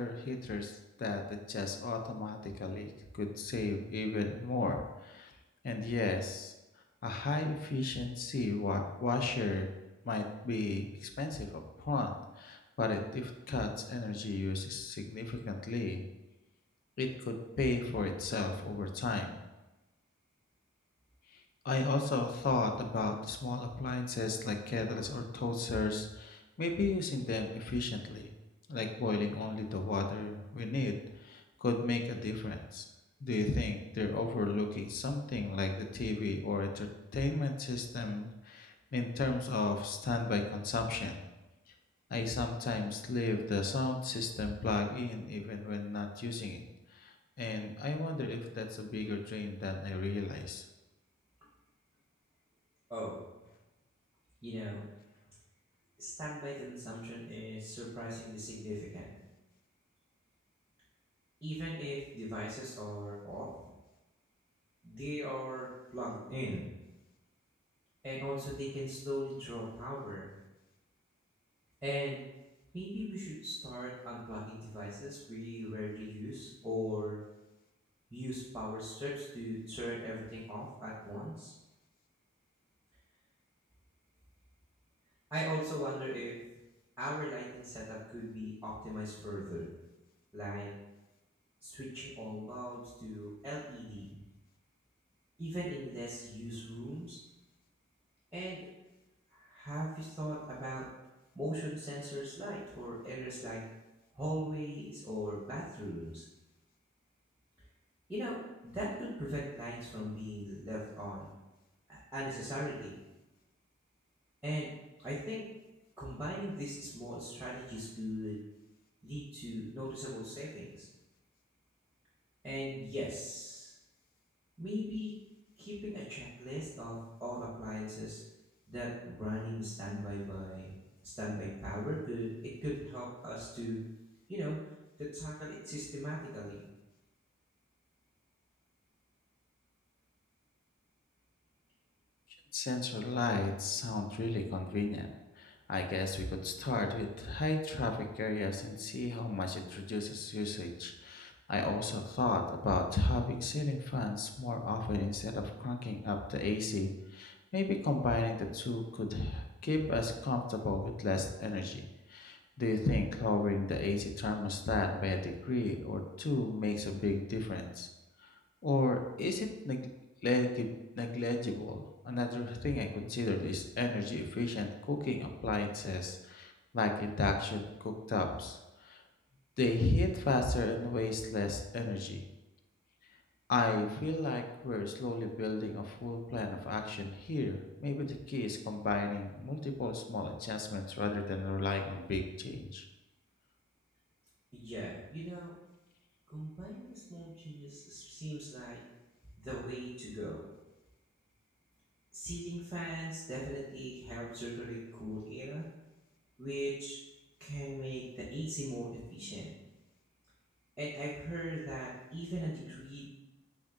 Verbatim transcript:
hitters that adjust automatically could save even more. And yes, a high efficiency wa- washer might be expensive upfront, but it, if it cuts energy use significantly, it could pay for itself over time. I also thought about small appliances like kettles or toasters, maybe using them efficiently, like boiling only the water we need, could make a difference. Do you think they're overlooking something like the T V or entertainment system in terms of standby consumption? I sometimes leave the sound system plugged in even when not using it, and I wonder if that's a bigger drain than I realize. Oh, you know, standby consumption is surprisingly significant. Even if devices are off, they are plugged in, and also they can slowly draw power. And maybe we should start unplugging devices we rarely use or use power strips to turn everything off at once. I also wonder if our lighting setup could be optimized further, like switching all bulbs to L E D, even in less used rooms. And have you thought about motion sensors light for areas like hallways or bathrooms? You know, that could prevent lights from being left on unnecessarily. And I think combining these small strategies could lead to noticeable savings. And yes, maybe keeping a checklist of all appliances that running standby by standby power could it could help us to, you know, to tackle it systematically. Sensor lights sound really convenient. I guess we could start with high traffic areas and see how much it reduces usage. I also thought about having ceiling fans more often instead of cranking up the A C. Maybe combining the two could keep us comfortable with less energy. Do you think lowering the A C thermostat by a degree or two makes a big difference? Or is it neglegi- negligible? Another thing I considered is energy efficient cooking appliances like induction cooktops. They heat faster and waste less energy. I feel like we're slowly building a full plan of action here. Maybe the key is combining multiple small adjustments rather than relying on big change. Yeah, you know, combining small changes s- seems like the way to go. Ceiling fans definitely help circulate cool air, which can make the A C more efficient. And I've heard that even a degree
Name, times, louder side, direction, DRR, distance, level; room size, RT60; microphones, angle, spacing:
voice 1, 0.0-5.3 5.6-6.5 7.0-9.7 10.0-11.5 11.8-16.0 17.0-19.4 21.3-28.3 28.7-32.9 33.2-36.9 37.1-41.2 42.1-46.6 46.9-50.6 142.5-145.1 145.4-167.9 168.2-168.3 168.6-169.9 170.2-170.7 171.0-179.0 179.6-182.2 183.5-192.8, left 3 dB, 45° left, 5 dB, 0.3 m, -34 dB
voice 2, 54.4-54.9 56.0-59.1 61.4-63.7 64.8-66.7 68.0-70.3 71.8-72.2 72.7-77.2 78.1-81.5 85.3-86.4 87.0-89.7 90.3-90.7 91.6-94.2 95.4-97.2 98.3-98.7 99.3-100.8 101.3-103.6 104.1-106.2 108.1-111.3 111.9-113.0 114.4-114.7 115.0-115.4 116.0-118.4 119.0-120.9 122.4-123.8 124.6-125.1 125.6-128.2 128.7-130.7 131.0-132.3 132.6-133.8 134.3-134.6 135.0-136.7 194.5-195.5 196.3-198.8 199.4-200.5 202.1-205.7 206.4-207.0 207.4-209.5 210.8-213.1, equal, 10° right, -8 dB, 0.6 m, -40 dB
3.5 x 2.5 x 3.4 m, 1.0 s
head